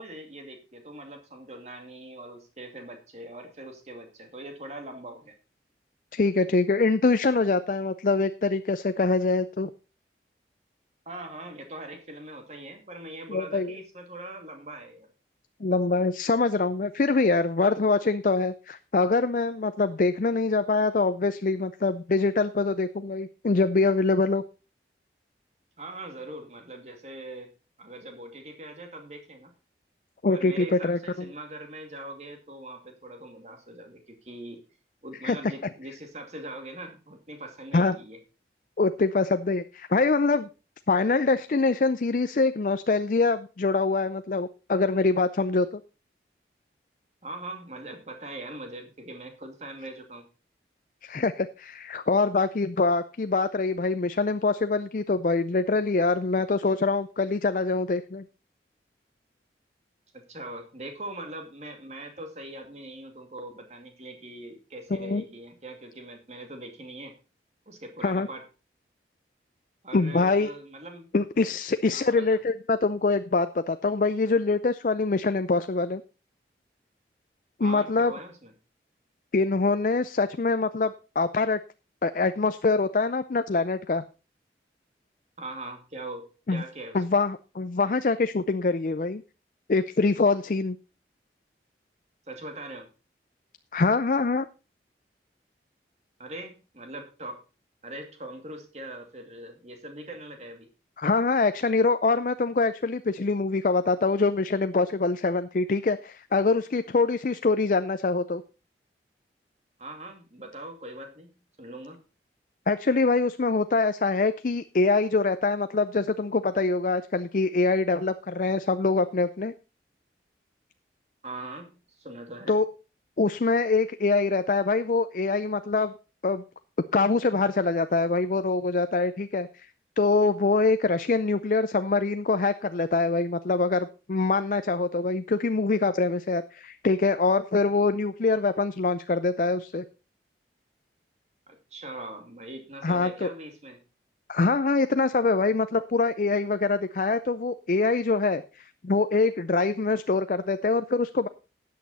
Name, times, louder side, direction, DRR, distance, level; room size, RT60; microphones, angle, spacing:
voice 1, 0.0-5.3 11.1-15.1 25.8-27.5 27.8-29.5 30.3-34.6 35.0-38.2 47.2-50.3 60.1-67.1 67.7-68.4 69.8-71.1 71.9-72.4 77.6-78.5 85.4-87.0 92.3-92.9 96.2-97.4 97.8-100.7 109.8-111.3 111.6-112.0 121.2-122.5 141.5-143.8, right 1 dB, 40° right, 5 dB, 2.4 m, -41 dB
voice 2, 6.1-9.7 13.3-13.7 15.6-24.4 30.2-31.0 35.2-35.4 37.7-38.0 38.8-40.5 40.9-45.8 51.0-58.2 64.9-65.2 68.0-68.3 69.9-70.5 71.1-76.0 77.6-78.1 79.3-81.6 82.0-84.0 86.5-86.6 86.9-89.2 89.7-90.8 93.7-94.5 101.0-108.4 112.7-119.5 122.5-122.7 123.2-125.9 126.2-126.4 126.9-129.7 130.0-139.8 142.8-143.3 144.3-151.3, left 3 dB, 50° left, 12 dB, 0.4 m, -24 dB
13.0 x 8.5 x 4.0 m, 0.32 s
head